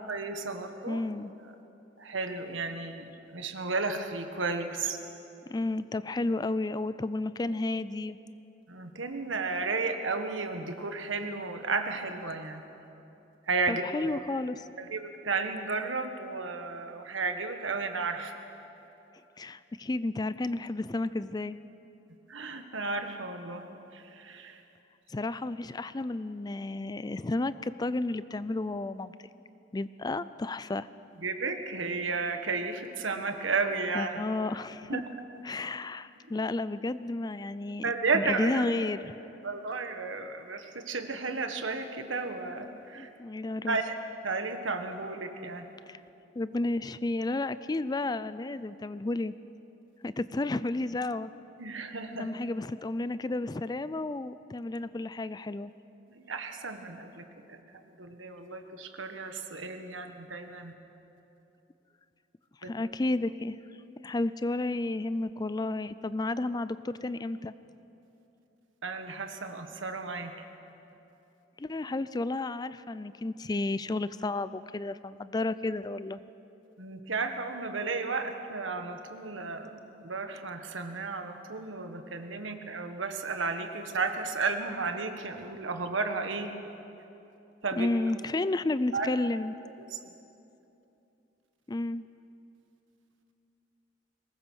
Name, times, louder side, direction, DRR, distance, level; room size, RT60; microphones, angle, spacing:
voice 1, 0.0-1.0 2.0-5.0 8.7-12.6 13.5-14.1 14.8-18.4 22.3-23.7 23.9-24.6 31.2-34.2 34.9-35.0 36.4-36.5 37.8-38.7 39.4-43.1 43.7-43.9 44.2-45.7 51.6-52.3 56.1-60.7 62.6-62.7 68.8-70.3 76.8-86.5 87.6-87.9 88.9-89.1 89.9-90.0, right 4 dB, 85° right, 6 dB, 1.6 m, -33 dB
voice 2, 0.9-1.3 5.5-8.2 13.7-14.6 19.4-21.6 25.1-29.1 29.7-30.9 33.9-35.0 35.4-37.8 38.1-39.1 43.0-43.8 45.9-46.0 46.4-49.3 50.0-51.3 52.2-55.7 62.6-63.6 64.0-67.5 71.6-76.2 87.8-89.6 91.7-92.0, left 2 dB, 20° left, 15 dB, 0.4 m, -32 dB
22.0 x 20.0 x 6.3 m, 2.9 s
head